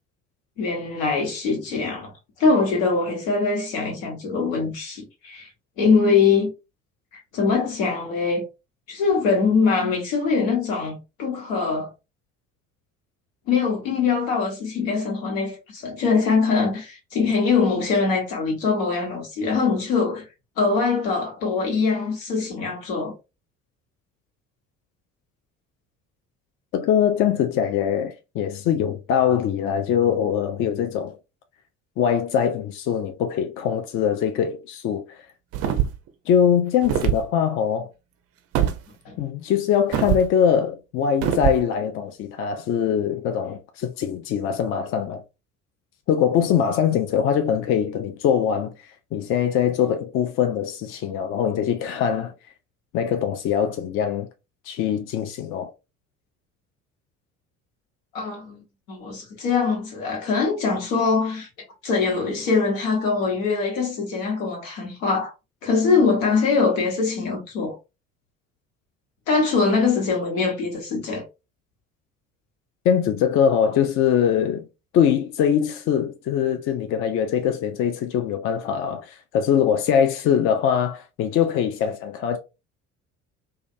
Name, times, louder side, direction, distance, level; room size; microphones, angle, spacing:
voice 1, 0.6-2.1 2.4-5.5 5.8-6.5 7.3-8.4 8.9-11.9 13.5-20.2 20.6-23.1 39.0-39.2 58.1-58.6 58.9-61.5 61.8-65.3 65.6-67.8 69.3-71.2, left 4 dB, 65° left, 1.2 m, -22 dB
voice 2, 26.7-31.2 32.0-35.2 36.3-37.9 39.2-45.2 46.1-48.7 49.1-52.3 52.9-54.3 54.7-55.7 72.8-74.7 74.9-82.4, left 8 dB, 35° left, 0.4 m, -22 dB
sound 1, 35.5-36.1 36.8-37.2 38.5-38.8 39.9-40.3 41.2-41.6, right 10 dB, 35° right, 0.4 m, -22 dB
2.5 x 2.3 x 2.4 m
figure-of-eight pair, 60°, 42 cm